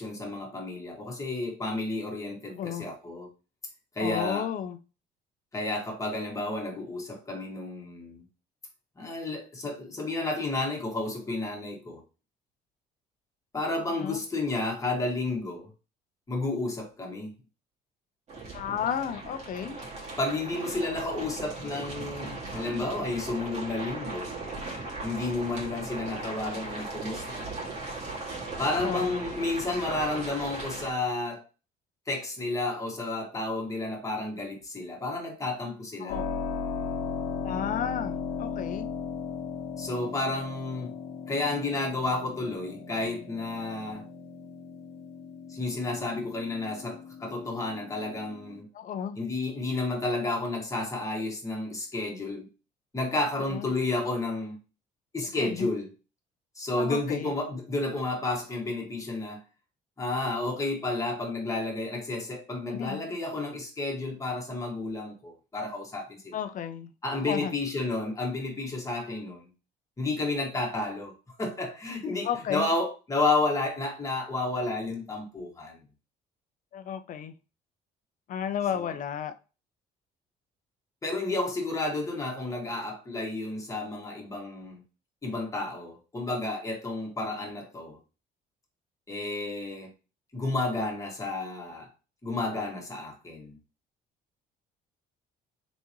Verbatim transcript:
'Yung sa mga pamilya ko kasi family oriented kasi Mm. ako. Kaya Oh. kaya kapag halimbawa nag-uusap kami nung, ah, sa sabihin na natin 'yung nanay ko, kausap ko 'yung nanay ko. Para bang Mm. gusto niya kada linggo, mag-uusap kami. Ah, okey. 'Pag hindi mo sila nakausap ng halimbawa, 'yung sumunod na linggo, hindi mo man lang sila natawagan ng kumusta. Para Oh. bang minsan mararamdaman ko sa text nila o sa tawag nila na parang galit sila, parang nagtatampo sila. Ah, okey. So, parang kaya ang ginagawa ko tuloy kahit na 'yung sinasabi ko kanina na sa katotohanan talagang Oo. hindi hindi naman talaga ako nagsasaayos ng schedule, nagkakaroon Mm. tuloy ako ng Schedule. schedule. So, Ah, dun din okey. puma dun na pumapasok 'yung benepisyo na, ah, okey pala 'pag naglalagay nagse-set 'pag Mm. naglalagay ako ng schedule para sa magulang ko, para kausapin sila, Okey. ang benepisyo nun ang benepisyo sa'kin nun, hindi kami nagtatalo. Hindi Okey. nawawa nawawala na nawawala 'yung tampuhan. Ah, okey. Ah, So nawawala. Pero hindi ako sigurado dun, ah, kung nag-a-apply 'yun sa mga ibang ibang tao. Kumbaga etong paraan na 'to, eh, gumagana sa gumagana sa akin.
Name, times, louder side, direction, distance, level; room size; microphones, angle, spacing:
voice 1, 0.0-3.3 4.0-4.5 5.5-8.2 9.0-12.0 13.5-15.7 16.3-17.3 20.2-24.3 25.0-27.5 28.6-31.4 32.1-36.2 39.8-40.9 41.3-44.0 45.5-48.7 49.2-52.5 52.9-54.6 55.1-55.9 56.6-59.4 60.0-66.4 67.0-69.5 70.0-75.8 78.8-78.9 81.0-84.8 85.2-88.0 89.1-89.9 90.3-91.9 92.2-93.6, left 2 dB, 20° left, 1.8 m, -31 dB
voice 2, 2.5-2.9 4.0-4.8 14.0-14.2 18.5-19.8 28.7-29.1 36.0-36.3 37.4-38.9 48.7-49.2 53.5-53.7 55.4-55.7 56.7-57.3 62.7-63.0 66.3-66.9 67.2-67.5 72.2-72.7 76.7-77.3 78.3-79.3, left 8 dB, 50° left, 0.7 m, -33 dB
sound 1, 18.3-30.9, right 2 dB, 40° right, 2.3 m, -38 dB
Keyboard (musical), 36.1-48.6, left 5 dB, 85° left, 1.1 m, -37 dB
4.1 x 3.5 x 3.1 m
cardioid pair, 110°, 17 cm